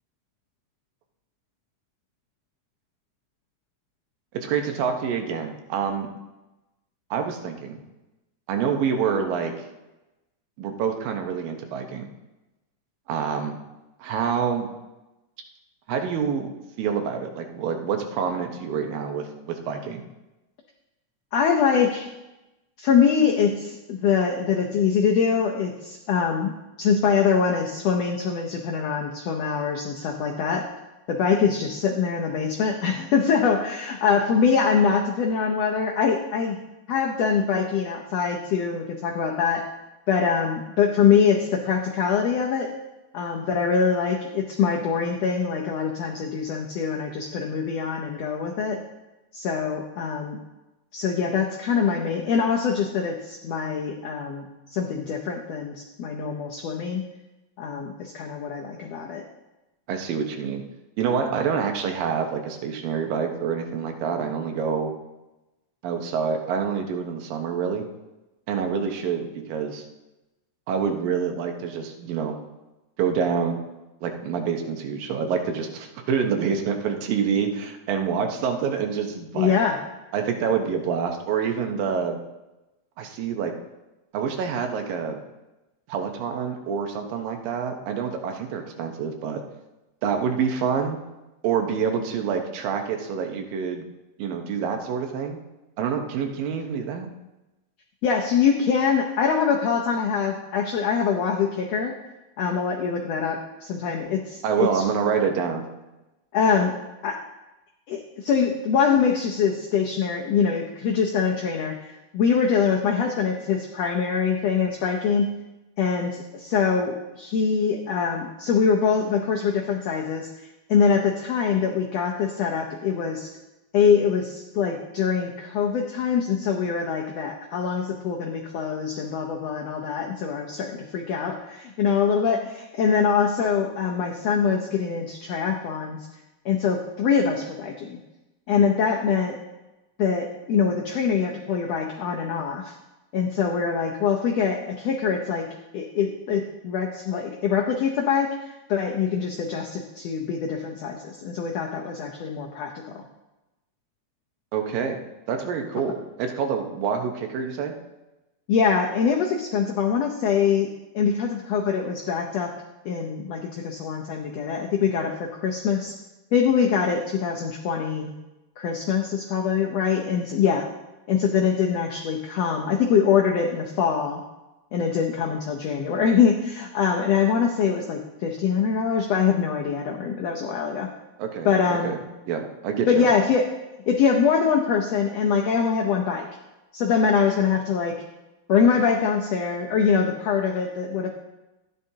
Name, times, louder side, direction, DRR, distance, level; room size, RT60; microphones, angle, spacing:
voice 1, 4.3-6.1 7.1-7.8 8.5-9.5 10.6-12.1 13.1-13.6 14.0-14.7 15.9-16.5 16.8-20.0 59.9-60.6 61.0-64.9 65.8-67.8 68.5-69.8 70.7-72.4 73.0-73.6 74.0-79.5 80.1-82.2 83.0-83.5 84.1-85.2 85.9-89.4 90.0-91.0 91.4-93.9 94.2-95.4 95.8-97.1 104.4-105.7 154.5-155.0 155.3-157.7 181.2-181.5 181.8-182.0 182.3-183.1, right 6 dB, 85° right, 4 dB, 2.7 m, -27 dB
voice 2, 21.3-22.1 22.8-30.7 31.1-36.6 36.9-39.6 40.1-42.7 43.1-48.8 49.3-50.4 50.9-57.1 57.6-59.2 79.3-79.8 98.0-101.9 102.4-104.8 106.3-106.7 107.0-107.2 107.9-115.3 115.8-123.3 123.7-136.1 136.4-138.0 138.5-139.4 140.0-142.7 143.1-145.5 145.7-153.0 158.5-160.7 160.9-162.5 162.8-166.0 166.3-168.1 168.6-170.7 171.1-174.2 174.7-180.9 181.4-182.0 182.9-183.5 183.9-186.3 186.7-188.0 188.5-191.1, left 6 dB, 85° left, 1 dB, 1.4 m, -23 dB
13.0 x 10.0 x 2.8 m, 1.0 s
omnidirectional pair, 3.9 m